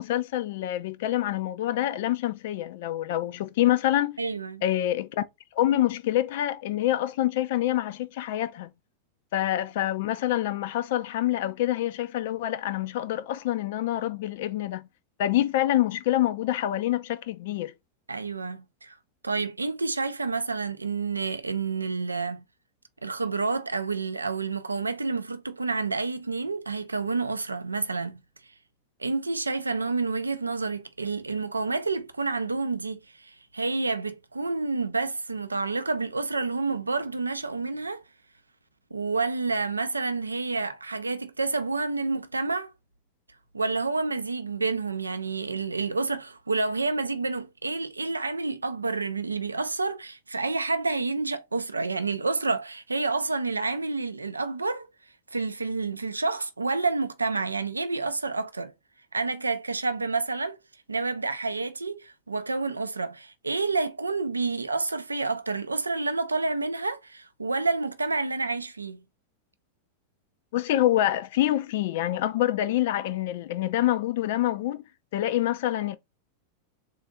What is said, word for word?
مسلسل بيتكلم عن الموضوع ده لام شمسية، لو لو شفتيه مثلا. ايوه. آه، كانت الأم مشكلتها إن هي أصلا شايفة إن هي ما عاشتش حياتها. ف... فمثلا لما حصل حملة أو كده، هي شايفة اللي هو لا، أنا مش هقدر أصلا إن أنا أربي الابن ده. فدي فعلا مشكلة موجودة حوالينا بشكل كبير. ايوه. طيب انت شايفة مثلا ان ان ال- الخبرات او ال- او المقومات اللي المفروض تكون عند اي اتنين هيكونوا اسرة مثلا، انت شايفة ان هو من وجهة نظرك ال- المقومات اللي بتكون عندهم دي هي بتكون بس متعلقة بالأسرة اللي هم برضو نشأوا منها، ولا مثلا هي حاجات اكتسبوها من المجتمع، ولا هو مزيج بينهم يعني ال- الأسرة؟ ولو هي مزيج بينهم، ايه ال- ايه العامل الأكبر اللي بيأثر في أي حد هينشأ أسرة؟ يعني الأسرة هي أصلا العامل ال- الأكبر في ال في ال في الشخص، ولا المجتمع؟ يعني ايه بيأثر أكتر؟ أنا ك- كشاب مثلا ناوي أبدأ حياتي وأكون أسرة، ايه اللي هيكون بيأثر فيا أكتر؟ الأسرة اللي أنا طالع منها، ولا المجتمع اللي أنا عايش فيه؟ بصي، هو في وفي يعني أكبر دليل ع- إن ال- إن ده موجود وده موجود. تلاقي مثلا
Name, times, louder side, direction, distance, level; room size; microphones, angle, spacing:
voice 1, 0.0-4.1 4.6-5.2 5.5-8.7 9.3-14.9 15.2-17.7 70.5-74.8 75.1-76.0, left 13 dB, 55° left, 0.3 m, -26 dB
voice 2, 4.2-4.6 18.1-19.0 19.2-22.4 23.0-28.2 29.0-38.0 38.9-42.7 43.5-54.9 55.3-58.7 59.1-60.6 60.9-69.0, right 3 dB, 80° right, 0.4 m, -29 dB
3.9 x 2.5 x 3.7 m
figure-of-eight pair, 90°, 0 cm